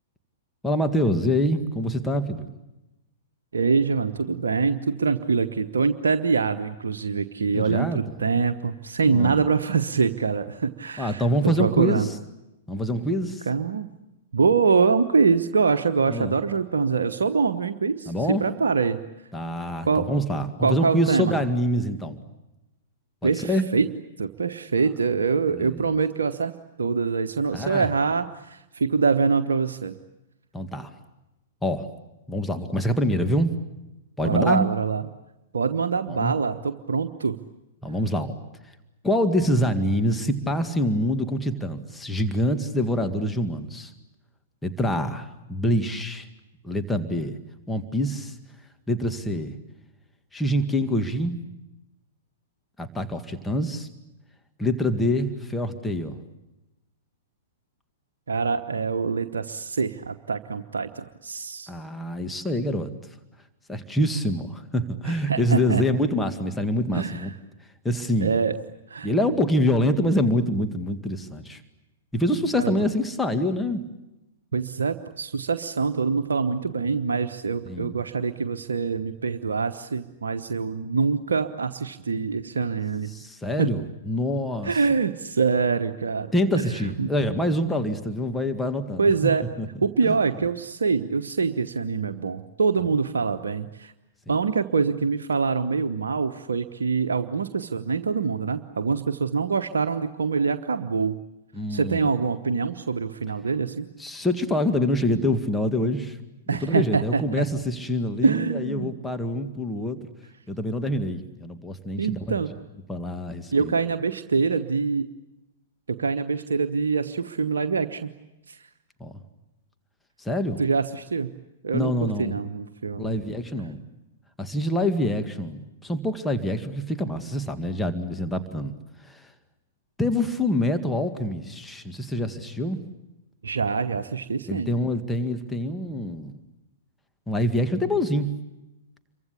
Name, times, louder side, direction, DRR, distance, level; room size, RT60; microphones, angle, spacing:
voice 1, 0.6-2.5 7.5-8.2 9.1-9.5 11.0-12.1 12.7-13.5 16.1-16.4 18.1-18.4 19.3-22.2 23.4-23.7 25.5-25.9 27.5-27.9 30.5-30.9 31.6-31.9 32.3-33.6 34.2-34.7 36.1-36.4 37.8-38.4 39.0-43.9 44.6-46.3 46.6-47.4 47.7-48.4 48.9-49.5 50.3-51.4 52.8-53.9 54.6-56.2 61.7-62.9 63.7-67.3 67.8-68.4 69.0-71.6 72.1-73.8 77.7-78.0 83.1-84.8 86.3-89.1 90.0-90.2 94.3-94.4 101.5-102.1 104.0-106.2 106.5-110.1 110.5-112.4 112.9-113.7 119.0-119.2 120.2-120.6 121.7-122.4 123.0-123.8 124.4-128.7 129.0-129.3 130.0-132.8 134.5-136.4 137.3-138.3, left 1 dB, 5° left, 7 dB, 2.0 m, -26 dB
voice 2, 3.5-12.1 13.5-13.9 14.3-19.0 19.8-20.1 20.6-21.3 23.2-23.9 24.2-26.5 26.8-29.9 34.2-35.1 35.5-37.4 58.3-61.7 65.0-65.8 66.9-67.3 68.2-68.6 68.9-69.1 72.6-72.7 74.5-83.1 83.6-83.7 84.6-87.1 89.0-89.4 89.8-93.9 94.3-101.2 101.7-103.9 106.5-107.5 108.2-108.9 112.0-112.5 113.5-115.1 115.9-118.1 118.5-118.7 120.6-121.3 121.6-123.2 133.4-134.7, right 5 dB, 70° right, 7 dB, 1.1 m, -24 dB
28.5 x 24.0 x 8.5 m, 0.96 s
figure-of-eight pair, 105°, 0 cm